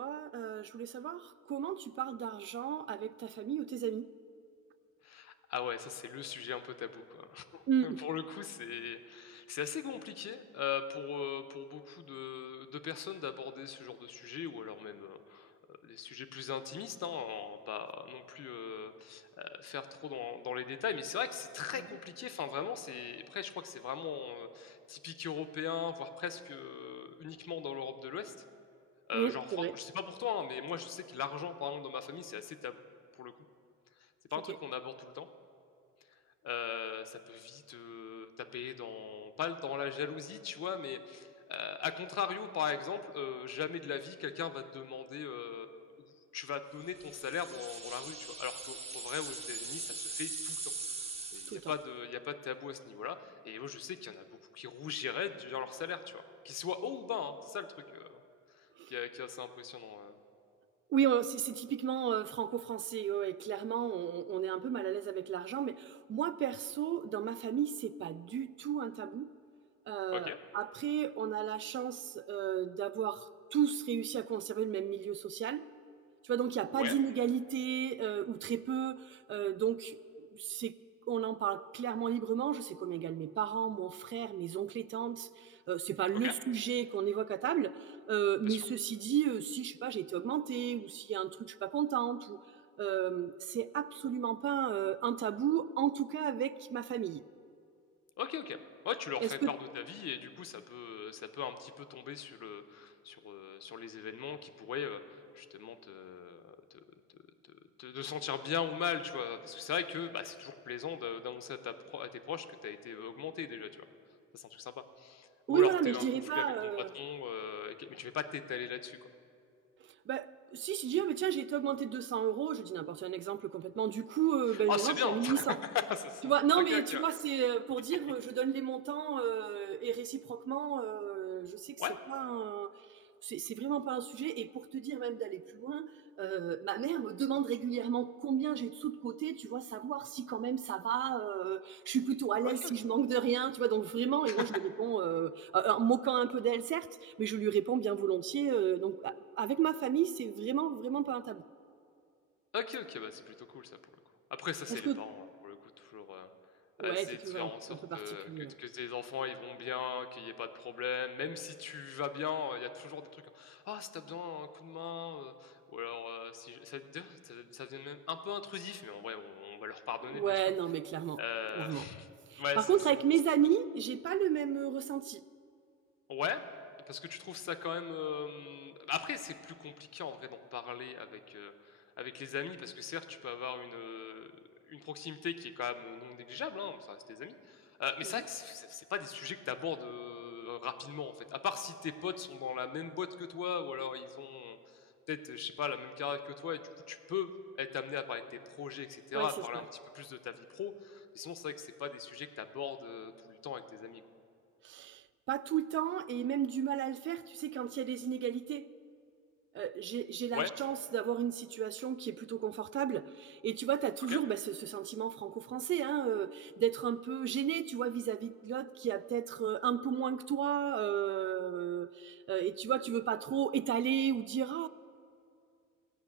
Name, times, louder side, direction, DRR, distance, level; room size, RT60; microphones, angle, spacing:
voice 1, 0.0-4.1 7.7-8.0 29.1-29.7 51.5-51.7 58.8-58.9 60.9-69.3 69.9-75.7 76.2-80.7 81.1-92.4 92.8-97.2 99.2-99.5 115.5-116.9 120.1-125.6 126.2-131.8 132.1-132.7 133.2-135.9 136.2-151.4 154.7-155.0 156.8-158.6 170.1-171.2 171.6-171.9 172.3-175.2 199.1-199.3 204.6-208.7 209.5-224.7, right 10 dB, 40° right, 17 dB, 0.4 m, -33 dB
voice 2, 5.0-28.3 29.1-32.8 33.2-33.3 34.3-35.3 36.4-50.7 51.3-54.3 54.5-57.7 57.9-58.1 58.9-60.2 70.1-70.4 76.7-77.0 86.2-86.3 88.4-88.6 98.2-98.6 98.8-106.8 107.8-113.7 114.3-116.0 116.3-119.0 124.5-126.2 126.5-127.0 131.8-132.0 142.4-142.7 144.3-144.5 152.5-153.8 154.3-156.3 156.8-170.4 171.2-172.1 172.4-172.6 176.1-176.4 176.9-184.3 184.7-194.6 195.1-197.3 197.6-199.7 199.9-204.0 210.3-210.5 214.1-214.2, left 8 dB, 60° left, 11 dB, 0.8 m, -39 dB
sound 1, 47.0-51.8, right 3 dB, 20° right, 0.8 m, -41 dB
15.5 x 5.6 x 8.5 m, 2.3 s
cardioid pair, 90°, 30 cm